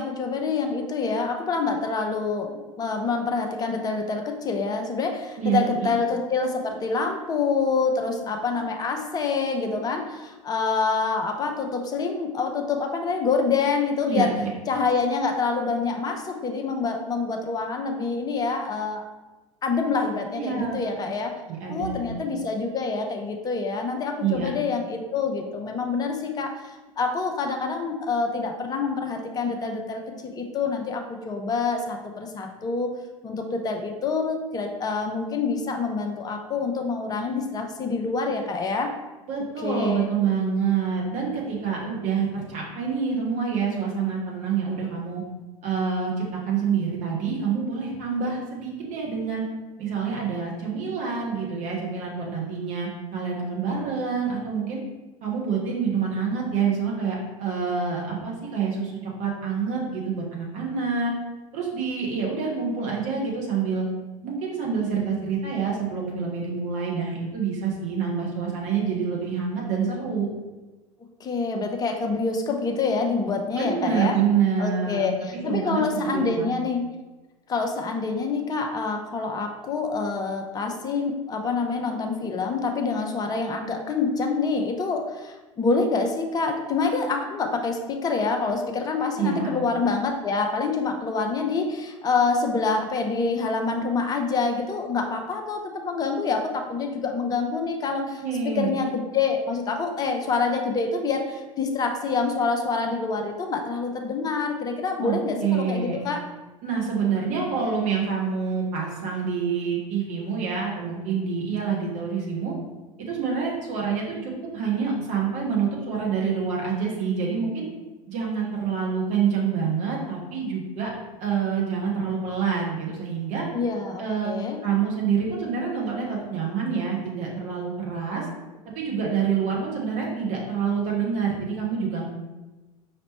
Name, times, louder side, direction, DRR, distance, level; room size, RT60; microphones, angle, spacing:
voice 1, 0.0-14.3 14.7-19.0 19.6-21.3 21.7-32.9 33.2-38.9 39.6-40.1 71.2-74.2 74.6-76.8 77.5-98.2 98.6-106.2 123.5-124.6, left 4 dB, 20° left, 4 dB, 0.6 m, -26 dB
voice 2, 5.4-5.9 14.1-14.5 20.3-20.8 21.5-22.1 24.2-24.5 39.3-45.2 45.6-49.4 49.8-54.8 55.2-61.1 61.5-63.9 64.2-70.3 73.6-76.5 89.1-89.5 98.2-98.7 105.0-106.0 106.6-112.5 113.1-117.7 118.1-120.9 121.2-123.4 124.0-124.3 124.6-128.2 128.7-132.0, right 6 dB, 40° right, -3 dB, 1.3 m, -27 dB
5.1 x 3.0 x 3.0 m, 1.1 s
figure-of-eight pair, 80°, 18 cm